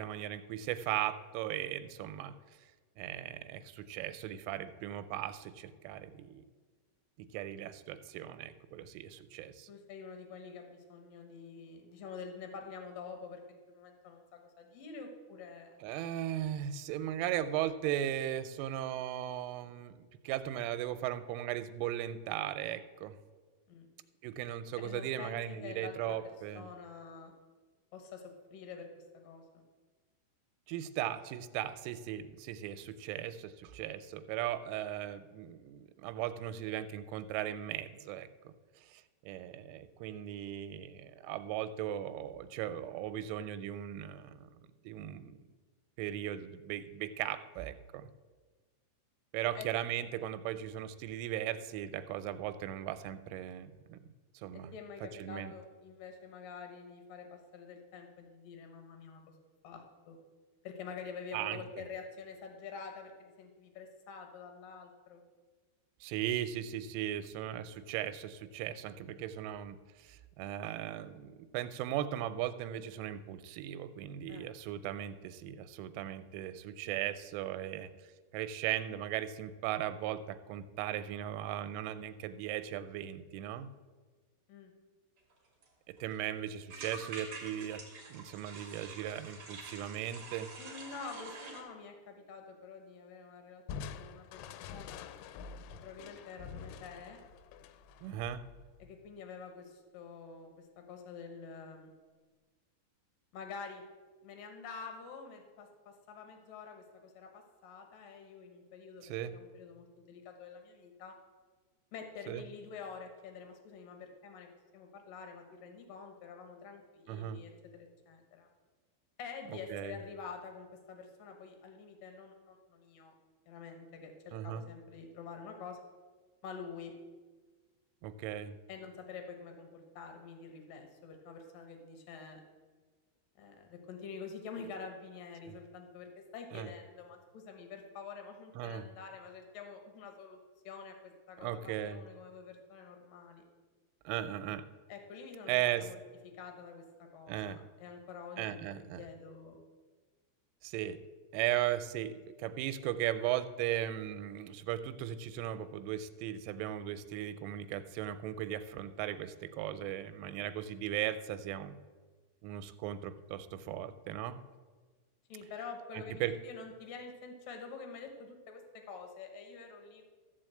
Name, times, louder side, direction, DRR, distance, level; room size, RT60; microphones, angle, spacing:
voice 1, 0.0-2.3 3.0-6.4 7.2-9.7 15.8-23.2 24.2-26.7 30.7-38.5 38.8-44.5 44.9-45.4 46.0-48.1 49.3-54.0 54.3-54.7 55.0-55.5 61.3-61.9 66.0-77.9 78.3-83.7 86.0-87.8 88.1-90.5 98.0-98.4 109.0-109.3 112.3-112.4 117.1-117.4 119.7-120.0 124.3-124.6 128.0-128.6 136.5-136.7 138.6-138.8 141.4-142.0 144.1-144.6 145.5-145.9 147.3-147.6 148.4-149.0 150.6-151.0 151.3-161.8 162.4-164.4 165.9-166.3, right 12 dB, 90° right, 12 dB, 3.1 m, -37 dB
voice 2, 9.7-15.7 23.7-23.9 24.8-27.3 27.9-28.9 29.1-29.6 49.6-49.7 54.5-59.2 59.6-59.8 60.1-60.2 60.6-65.2 74.3-74.5 84.5-84.7 90.6-95.1 95.7-97.2 98.8-101.9 103.3-103.8 104.2-111.1 111.9-118.5 119.2-123.1 123.5-125.8 126.4-126.9 128.7-132.4 133.4-140.4 140.6-143.4 144.9-146.0 146.2-149.6 165.3-170.0, left 5 dB, 70° left, 4 dB, 2.1 m, -47 dB
sound 1, 85.3-85.4 85.6-85.7 86.0-86.2 86.7-91.6, right 3 dB, 45° right, 1.9 m, -47 dB
Crushing, 93.7-99.1, left 6 dB, 90° left, 3.1 m, -47 dB
14.5 x 4.8 x 7.6 m, 1.4 s
omnidirectional pair, 5.6 m